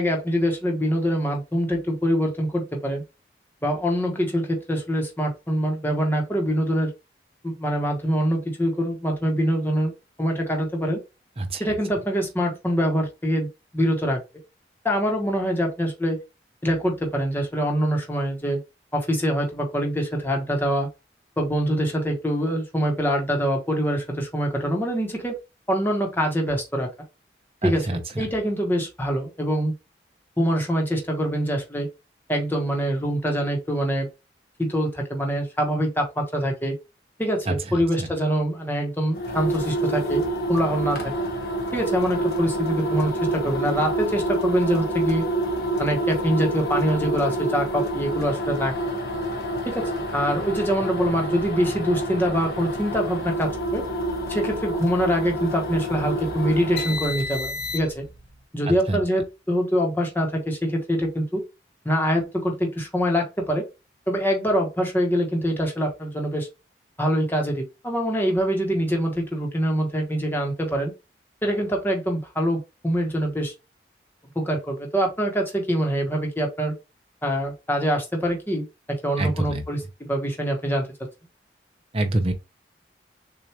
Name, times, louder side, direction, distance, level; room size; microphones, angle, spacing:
voice 1, 0.0-3.0 3.6-6.9 7.4-9.9 10.2-11.0 11.6-13.5 13.7-14.2 14.8-16.2 16.6-18.6 18.9-20.9 21.4-25.4 25.7-26.9 27.6-29.7 30.4-31.9 32.3-34.1 34.6-36.7 37.2-40.2 40.5-41.1 41.7-45.3 45.8-48.7 49.6-53.8 54.3-58.0 58.5-61.4 61.8-63.6 64.1-66.5 67.0-70.9 71.4-73.5 74.3-76.7 77.2-78.6 79.0-80.9, equal, 10° left, 1.2 m, -24 dB
voice 2, 27.6-28.3 37.5-37.6 38.0-38.1 58.9-59.0 79.2-79.6 81.9-82.3, right 2 dB, 35° right, 0.8 m, -25 dB
sound 1, 39.1-58.1, right 1 dB, 60° left, 1.0 m, -27 dB
6.7 x 2.6 x 2.9 m
head